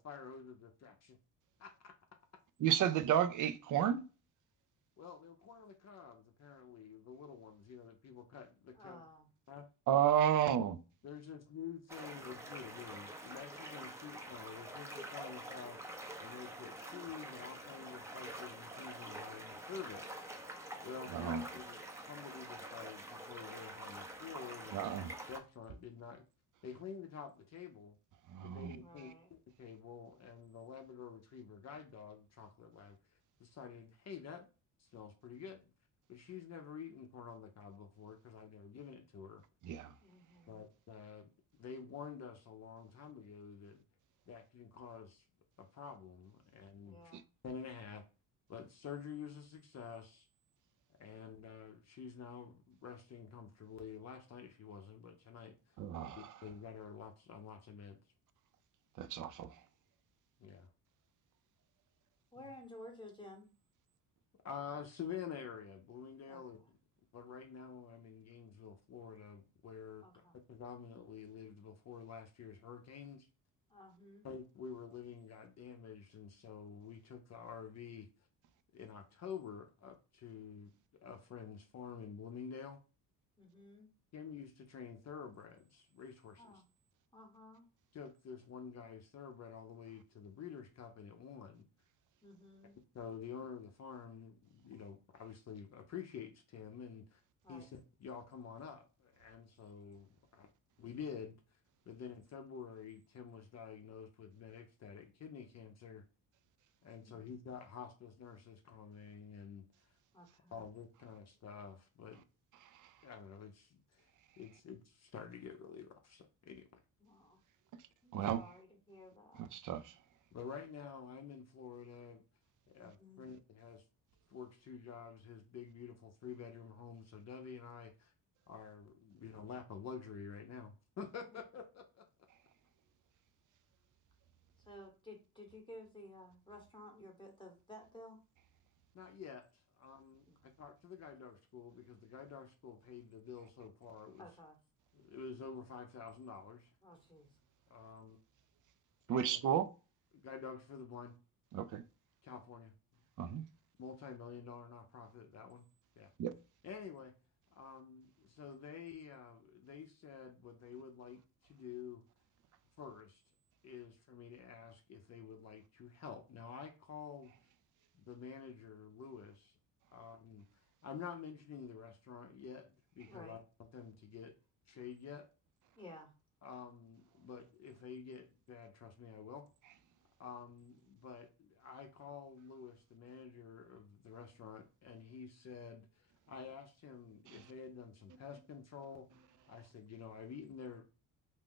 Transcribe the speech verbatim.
fire hose affection. You said the dog ate corn? Well, they were corn on the cobs, apparently, the little ones, you know, that people cut the cob. Oh. oh. There's this new thing that's good, you know, Mexican fruit corn, it's just kind of stuff, and they put cheese and all kinds of spices and seasonings and serve it. Well, somebody decided before they went on the floor, the restaurant did not, they cleaned the top of the table, but they ate the table, and the Labrador Retriever guide dog, Chocolate Lab, decided, hey, that smells pretty good. But she's never eaten corn on the cob before because I've never given it to her. Yeah. But uh, they warned us a long time ago that that can cause a problem. And yeah. ten and a half. But surgery was a success. And uh, she's now resting comfortably. Last night she wasn't, but tonight oh. we got her lots on lots of meds. That's awful. Yeah. Where in Georgia, Jim? Uh, Savannah area, Bloomingdale. Okay. But right now I'm in Gainesville, Florida, where okay. I predominantly lived before last year's hurricanes. Uh-huh. We were living got damaged, and so we took the R V in October up to a friend's farm in Bloomingdale. Mm-hmm. Kim used to train thoroughbreds, racehorses. Oh. Uh-huh. Took this one guy's thoroughbred all the way to the Breeders' Cup, and it won. Mm-hmm. So the owner of the farm, you know, obviously appreciates Tim, and he right. said, y'all come on up. And so uh, we did. But then in February, Tim was diagnosed with metastatic kidney cancer. And so he's got hospice nurses coming and okay. all this kind of stuff. But I don't know, it's it's it's starting to get really rough. So anyway. Wow. Well, sorry to hear that. That's tough. But right now, I'm in Florida. A friend has works two jobs. His big, beautiful three-bedroom home. So Dovey and I are, you know, lap of luxury right now. So, did did you give the uh, restaurant your bit the vet bill? Not yet. Um, I talked to the guide dog school because the guide dog school paid the bill so far. It was okay. it was over five thousand dollars. Oh, jeez. Um, Which school? Guide Dogs for the Blind. Okay. California. Uh-huh. Multi-million dollar nonprofit, that one. Yeah. Yep. Anyway, um, so they uh, they said what they would like to do first is for me to ask if they would like to help. Now, I called the manager, Lewis. Um, I'm not mentioning the restaurant yet because right. I don't want them to get shade yet. Yeah. Um, but if they get bad, trust me, I will. Um, but I called Lewis, the manager of the restaurant, and he said, I asked him if they had done some pest control. I said, you know, I've eaten their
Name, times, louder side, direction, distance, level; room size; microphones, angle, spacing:
voice 1, 0.0-1.2 1.6-1.9 5.0-9.1 9.5-9.6 11.0-15.8 16.2-20.0 20.8-26.2 26.6-28.0 28.4-33.0 33.4-34.5 34.8-35.6 36.1-39.4 40.5-41.3 41.6-43.8 44.3-45.2 45.6-47.1 47.4-48.0 48.5-50.3 51.0-55.5 56.2-58.0 60.4-60.7 62.4-62.5 64.4-66.6 67.1-70.0 70.5-73.3 74.2-78.1 78.7-80.7 81.0-82.8 84.1-86.6 87.9-91.7 92.9-97.2 97.5-100.5 100.8-101.4 101.9-106.0 106.8-109.7 110.5-112.2 113.0-114.0 114.4-116.6 120.3-122.2 122.7-123.8 124.3-128.1 128.5-132.1 138.9-139.5 139.8-144.4 144.9-146.7 147.7-148.2 149.1-149.4 150.1-151.1 152.2-152.7 153.8-155.6 156.0-156.1 156.6-157.1 157.5-162.0 162.8-163.2 163.6-167.3 167.9-169.5 169.9-170.5 170.8-174.3 174.7-175.3 176.4-179.5 180.2-189.1 189.5-190.8, left 7 dB, 40° left, 0.6 m, -49 dB
voice 2, 2.6-4.0 9.9-10.8 21.1-21.4 24.7-25.1 28.3-28.8 39.6-39.9 47.1-47.2 55.8-56.3 59.0-59.5 118.1-118.4 119.4-119.9 149.1-149.7 151.5-151.8 153.2-153.4 156.2-156.3 187.3-187.4, right 10 dB, 50° right, 0.5 m, -32 dB
voice 3, 8.7-9.3 28.8-29.3 40.0-40.7 46.8-47.2 62.3-63.5 66.3-66.4 70.0-70.4 73.7-74.3 83.4-83.9 86.4-86.6 87.1-87.7 92.2-92.8 97.4-97.6 107.0-107.3 110.1-110.6 117.0-117.4 118.0-119.5 122.8-123.3 134.6-138.2 140.3-140.4 144.2-144.6 146.8-147.3 173.1-173.4 175.8-176.1, left 1 dB, 10° left, 1.0 m, -55 dB
sound 1, 11.9-25.4, right 1 dB, 5° right, 0.6 m, -47 dB
2.6 x 2.3 x 3.5 m
supercardioid pair, 75°, 40 cm